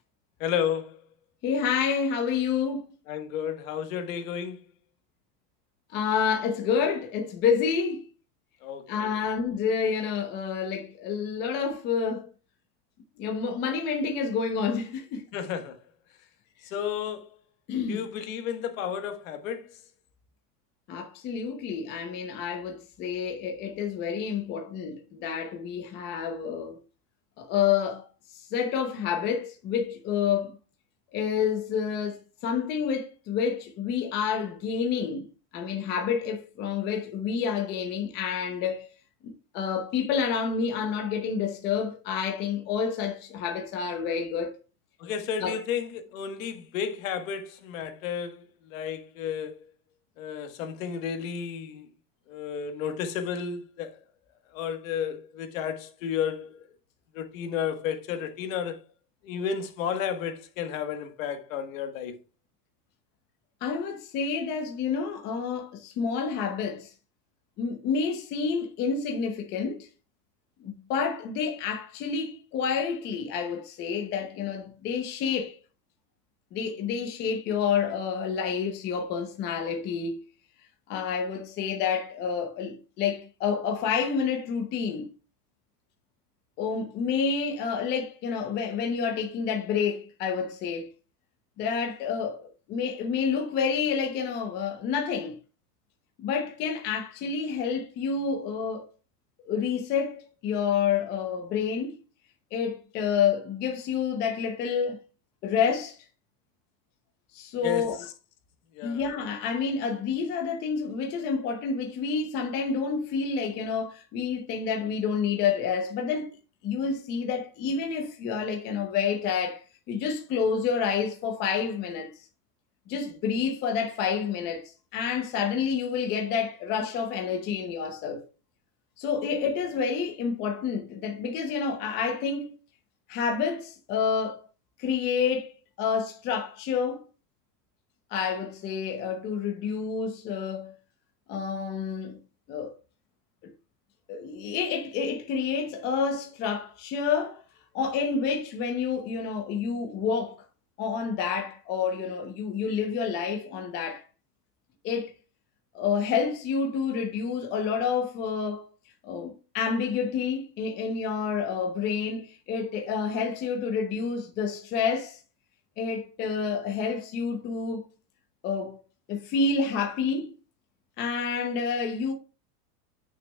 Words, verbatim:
Hello, Hey, hi, how are you? I'm good. How's your day going? Uh, it's good, it's busy, Okay. and uh, you know, uh, like a lot of uh, you know, m- money minting is going on. So, do you believe in the power of habits? Absolutely. I mean, I would say i- it is very important that we have uh, a set of habits which uh, is uh, something with which we are gaining. I mean, habit if from which we are gaining, and uh, people around me are not getting disturbed. I think all such habits are very good. Okay, so do Uh, you think only big habits matter, like uh, uh, something really uh, noticeable that, or the, which adds to your routine or affects your routine, or even small habits can have an impact on your life? I would say that, you know, uh, small habits m- may seem insignificant, but they actually quietly, I would say that, you know, they shape, they, they shape your uh, lives, your personality. I would say that, uh, like a, a five minute routine um, may, uh, like, you know, when, when you are taking that break, I would say that uh, may, may look very like, you know, uh, nothing, but can actually help you uh, reset your uh, brain. It uh, gives you that little rest. So Yes, yeah. yeah, I mean, uh, these are the things which is important, which we sometimes don't feel like, you know, we think that we don't need a rest, but then you will see that even if you are like, you know, very tired, you just close your eyes for five minutes, just breathe for that five minutes, and suddenly you will get that rush of energy in yourself. So it, it is very important that, because you know, i, I think habits uh, create a structure, I would say, uh, to reduce uh, um, uh, it, it it creates a structure or in which when you you know you work on that, or you know you you live your life on that, it uh, helps you to reduce a lot of uh, uh, ambiguity in, in your uh, brain. It uh, helps you to reduce the stress. It uh, helps you to uh, feel happy, and uh, you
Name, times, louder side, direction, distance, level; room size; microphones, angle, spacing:
voice 1, 0.4-1.0 3.1-4.6 8.6-9.2 15.3-15.8 16.6-17.3 17.9-19.7 45.0-49.6 50.2-51.9 52.3-53.9 54.5-56.6 57.1-58.8 59.2-62.2 107.6-107.9 108.7-109.0, left 8 dB, 55° left, 1.5 m, -32 dB
voice 2, 1.4-2.9 5.9-8.1 8.9-12.3 13.2-15.2 17.7-18.1 20.9-26.8 27.4-28.1 28.3-30.6 31.1-35.2 35.5-38.8 39.2-44.5 45.4-45.6 63.6-66.9 67.6-69.9 70.6-75.6 76.5-80.2 80.9-85.1 86.6-90.9 91.6-95.4 96.2-98.9 99.5-102.0 102.5-105.0 105.4-106.0 107.3-108.0 108.8-116.3 116.6-122.2 122.9-128.2 129.0-132.5 133.1-134.4 134.8-137.0 138.1-140.7 141.3-142.2 142.5-142.7 143.4-143.5 144.1-147.4 147.7-150.4 150.8-154.0 154.8-155.1 155.7-158.7 159.0-165.2 165.8-167.9 168.4-168.8 169.1-170.3 171.0-172.1, left 6 dB, 20° left, 0.8 m, -29 dB
9.1 x 6.3 x 2.3 m
supercardioid pair, 175°, 48 cm